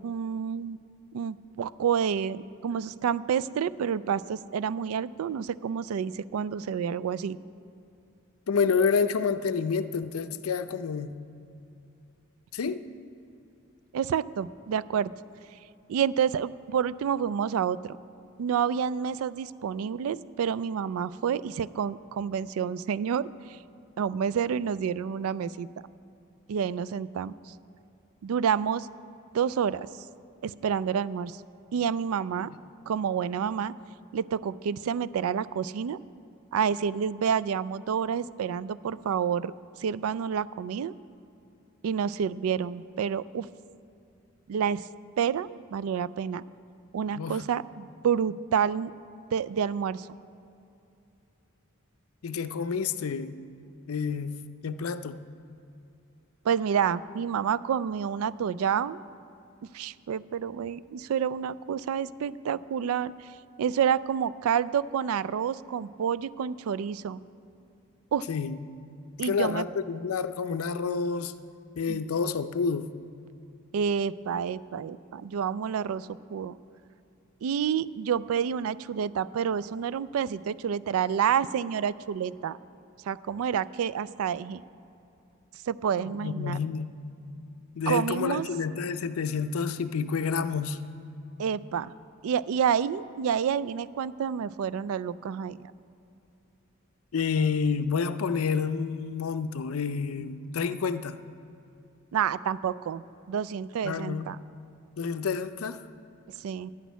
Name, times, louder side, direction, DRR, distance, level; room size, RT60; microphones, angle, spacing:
voice 1, 0.0-0.8 1.1-7.4 13.9-15.1 15.9-18.0 18.4-23.6 24.0-25.7 26.5-27.5 28.2-28.9 29.3-29.9 30.4-31.4 31.7-32.5 32.9-33.7 34.1-36.0 36.5-39.5 39.8-40.9 41.8-43.5 44.5-44.9 45.2-46.4 46.9-48.9 49.3-50.1 56.4-59.0 59.6-63.3 63.6-67.2 68.1-68.3 69.2-69.7 71.9-72.0 73.7-76.6 77.4-82.6 83.1-84.6 85.7-86.6 87.9-88.5 91.4-91.9 92.2-95.7 102.1-104.4 106.4-106.7, right 7 dB, 80° right, 18 dB, 0.3 m, -29 dB
voice 2, 8.5-11.2 12.5-12.8 47.2-47.4 52.2-53.4 53.9-54.3 54.6-55.2 68.3-68.6 69.2-71.3 71.8-72.9 86.0-86.9 87.8-90.8 97.1-101.2 103.8-104.3 105.0-105.8, left 5 dB, 80° left, 12 dB, 0.5 m, -29 dB
11.0 x 6.2 x 9.2 m, 2.7 s
head